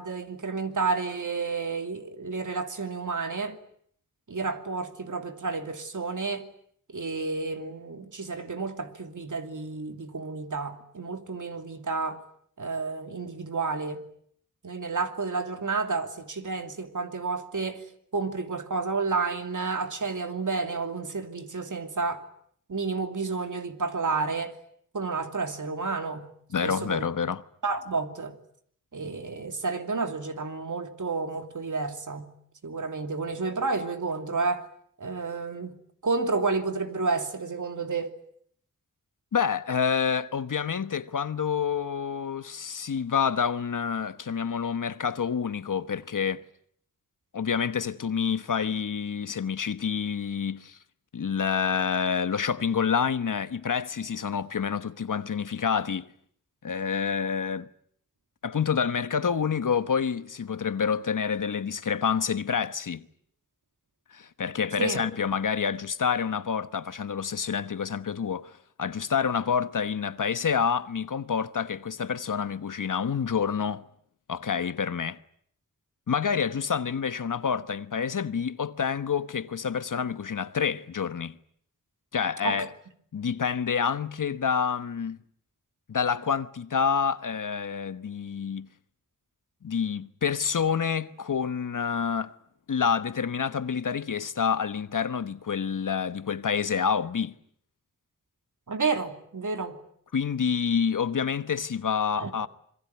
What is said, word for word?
incrementare le relazioni umane, i rapporti proprio tra le persone, e ci sarebbe molta più vita di, di comunità e molto meno vita eh, individuale. Noi nell'arco della giornata, se ci pensi, quante volte compri qualcosa online, accedi ad un bene o ad un servizio senza minimo bisogno di parlare con un altro essere umano, Vero, spesso con vero, vero. chatbot, e sarebbe una società molto, molto diversa, sicuramente, con i suoi pro e i suoi contro, eh. Ehm, contro quali potrebbero essere, secondo te? Beh, eh, ovviamente quando si va da un, eh, chiamiamolo mercato unico, perché ovviamente se tu mi fai, se mi citi il- lo shopping online, i prezzi si sono più o meno tutti quanti unificati. Eh, appunto dal mercato unico poi si potrebbero ottenere delle discrepanze di prezzi. Perché, per Sì, esempio, magari aggiustare una porta, facendo lo stesso identico esempio tuo, aggiustare una porta in paese A mi comporta che questa persona mi cucina un giorno, ok, per me. Magari aggiustando invece una porta in paese B ottengo che questa persona mi cucina tre giorni. Cioè, ok. è- dipende anche da, mh, dalla quantità eh, di, di persone con eh, la determinata abilità richiesta all'interno di quel, di quel paese A o B. È vero, è vero. Quindi ovviamente si va a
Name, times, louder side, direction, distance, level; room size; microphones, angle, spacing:
voice 1, 0.0-3.6 4.3-6.4 6.9-12.2 12.6-14.0 14.6-17.8 18.1-22.2 22.7-24.6 24.9-26.3 26.6-27.1 27.6-28.4 28.9-32.3 32.6-34.7 35.0-35.8 36.0-38.1 64.8-65.0 82.4-82.7 98.7-99.8 102.2-102.3, right 4 dB, 70° right, 2.9 m, -30 dB
voice 2, 26.5-27.4 39.3-46.4 47.3-50.8 51.1-56.1 56.6-57.7 58.4-63.0 64.1-68.5 68.8-73.8 74.3-75.2 76.1-81.3 82.1-82.7 83.1-85.2 85.9-88.7 89.6-92.3 92.7-97.3 100.1-102.5, left 6 dB, 75° left, 1.2 m, -28 dB
26.5 x 23.0 x 9.7 m
wide cardioid pair, 75°, 32 cm